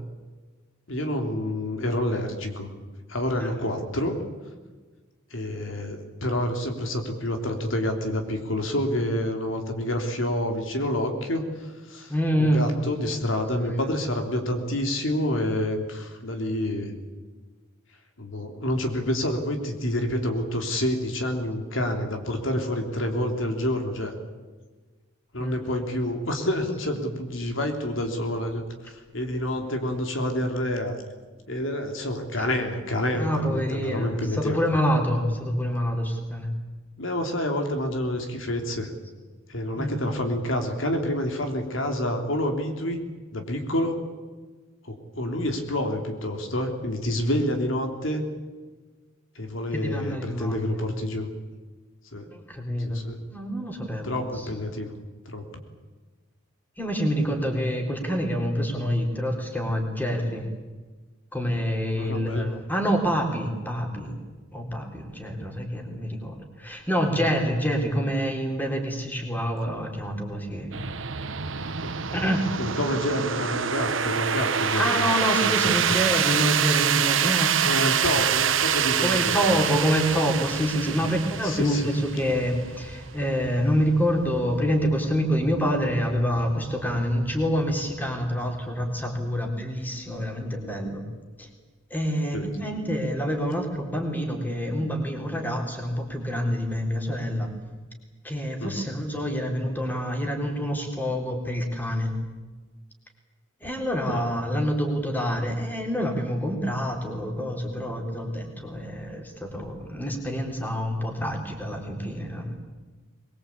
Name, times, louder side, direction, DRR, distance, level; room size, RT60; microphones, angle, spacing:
voice 1, 0.9-2.7 3.1-4.2 5.3-12.1 12.4-16.9 18.2-24.1 25.3-31.0 31.5-34.6 37.0-38.9 39.5-43.0 43.3-44.0 44.8-48.2 49.3-51.3 52.1-52.2 52.9-53.2 54.0-54.9 55.2-55.5 62.0-62.5 71.8-71.9 72.6-75.1 75.4-76.0 77.6-79.4 81.4-81.9 92.3-92.4 98.6-98.9 104.1-104.3, left 1 dB, 75° left, 4 dB, 3.4 m, -28 dB
voice 2, 12.1-13.9 25.4-25.5 32.9-36.5 39.8-40.2 49.7-50.9 52.3-53.0 53.3-54.5 56.8-60.4 61.3-64.2 64.5-70.7 72.1-72.4 74.7-78.1 79.0-91.0 91.4-91.5 91.9-97.5 98.2-102.1 103.6-112.5, equal, 10° left, 2 dB, 3.8 m, -27 dB
sound 1, 70.7-89.3, right 8 dB, 70° right, 1.2 m, -27 dB
23.0 x 22.0 x 8.6 m, 1.3 s
head